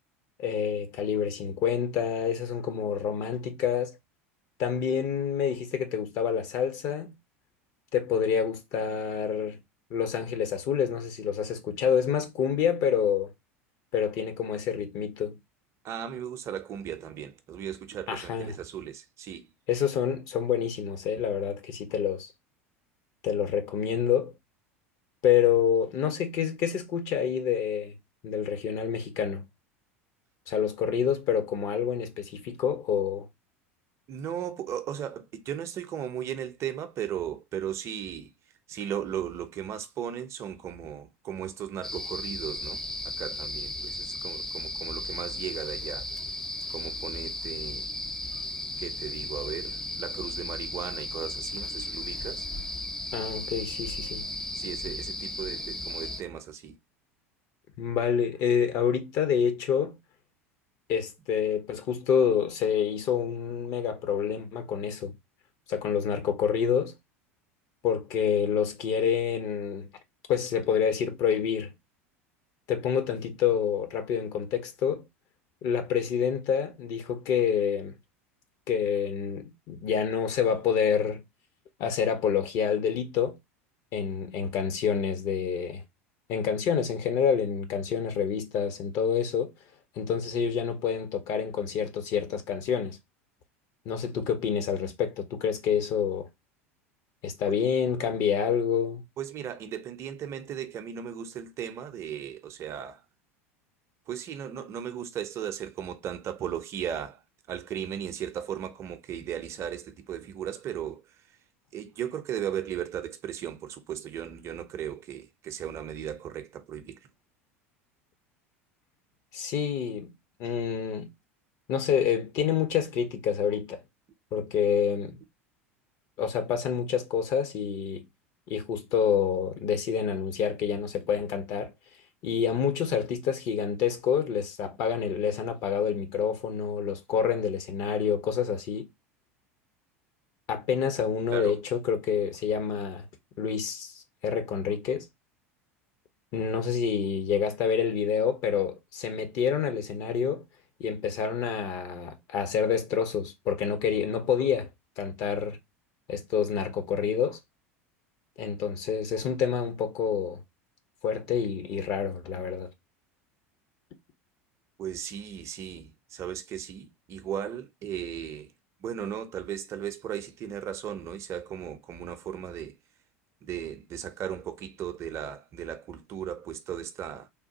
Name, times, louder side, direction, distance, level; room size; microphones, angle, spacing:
voice 1, 0.4-4.0 4.6-7.1 7.9-9.6 9.9-13.3 13.9-15.4 18.1-18.5 19.7-22.3 23.2-24.3 25.2-27.9 28.2-29.4 30.5-33.3 53.1-54.3 57.8-60.0 60.9-65.1 65.7-66.9 67.8-69.9 70.3-71.7 72.7-75.0 75.6-77.9 78.7-81.2 81.8-83.4 83.9-85.8 86.3-89.5 90.0-93.0 93.9-96.2 97.2-99.0 119.3-120.1 120.4-121.1 121.7-123.8 124.3-125.1 126.2-128.0 128.5-131.7 132.2-138.9 140.5-143.0 143.4-143.9 144.2-145.1 146.3-150.4 150.8-154.7 155.0-155.6 156.1-157.4 158.4-160.4 161.0-162.7, left 7 dB, 50° left, 0.9 m, -27 dB
voice 2, 15.8-19.5 34.1-38.3 38.7-46.1 46.7-47.9 48.8-52.5 54.5-56.8 97.5-97.6 99.2-103.0 104.1-107.2 107.5-111.2 111.7-117.0 141.3-141.6 164.8-168.5 168.8-172.7 173.4-177.3, right 9 dB, 40° right, 0.7 m, -36 dB
sound 1, 41.8-56.2, left 1 dB, 5° left, 0.4 m, -35 dB
3.5 x 2.1 x 2.8 m
figure-of-eight pair, 80°, 8 cm